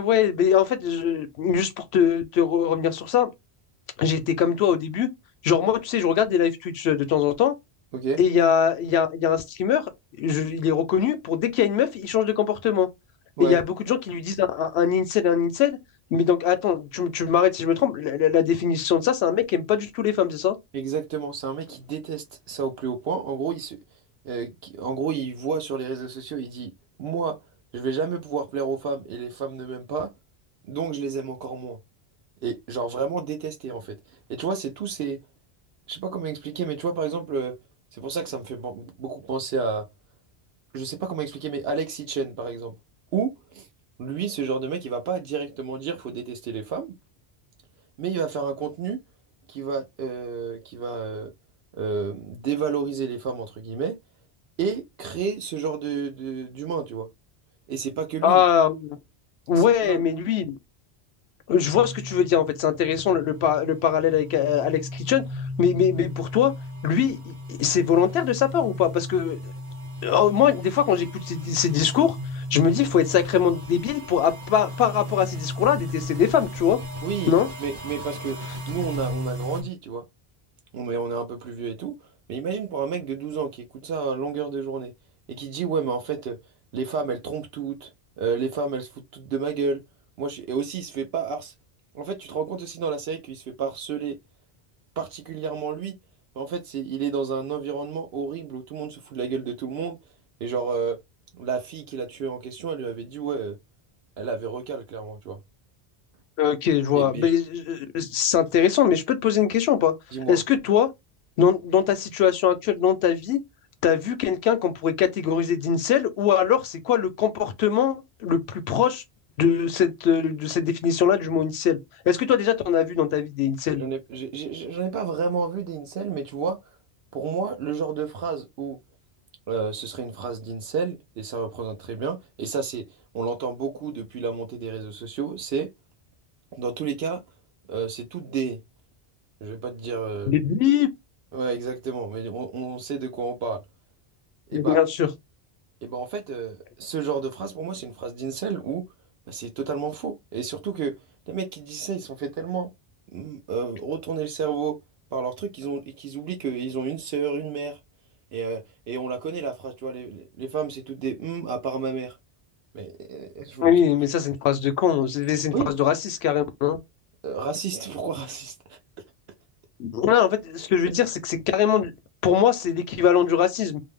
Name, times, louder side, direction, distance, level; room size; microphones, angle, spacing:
voice 1, 0.0-3.3 4.0-5.1 5.4-7.5 8.2-9.9 10.2-12.9 13.4-15.8 16.1-20.6 58.2-59.0 59.5-60.6 61.5-65.2 65.6-66.5 66.8-69.4 70.0-76.8 77.3-77.5 106.4-109.9 110.3-110.9 111.4-113.4 113.8-119.0 119.4-121.8 122.1-123.8 140.3-140.9 144.5-145.1 163.6-166.8 169.8-171.9 172.2-173.8, left 8 dB, 80° left, 0.8 m, -22 dB
voice 2, 20.7-23.8 24.2-26.7 27.0-27.4 27.7-30.1 30.7-31.8 32.4-34.0 34.3-35.2 35.9-37.6 37.9-39.9 40.7-42.7 43.1-43.7 44.0-46.9 48.0-49.0 49.5-51.3 51.7-54.0 54.6-57.1 57.7-58.4 59.6-60.0 77.0-77.3 77.6-78.4 78.7-80.0 80.7-81.9 82.3-84.9 85.3-86.4 86.7-87.9 88.2-89.8 90.2-91.5 91.9-94.2 95.0-96.0 96.4-100.0 100.4-101.0 101.3-103.6 104.2-105.4 106.9-107.3 110.1-110.4 123.8-126.6 127.1-128.8 129.5-132.8 133.1-135.7 136.5-137.2 137.7-138.6 139.4-140.3 141.3-143.6 144.5-144.8 145.8-148.9 149.3-150.9 151.3-152.7 153.1-154.8 155.1-157.8 158.3-158.6 158.9-162.2 162.7-163.7 165.5-165.7 167.2-168.8, right 5 dB, 70° right, 0.8 m, -30 dB
sound 1, 61.7-79.6, left 1 dB, 35° right, 0.6 m, -35 dB
2.6 x 2.1 x 3.2 m
omnidirectional pair, 1.1 m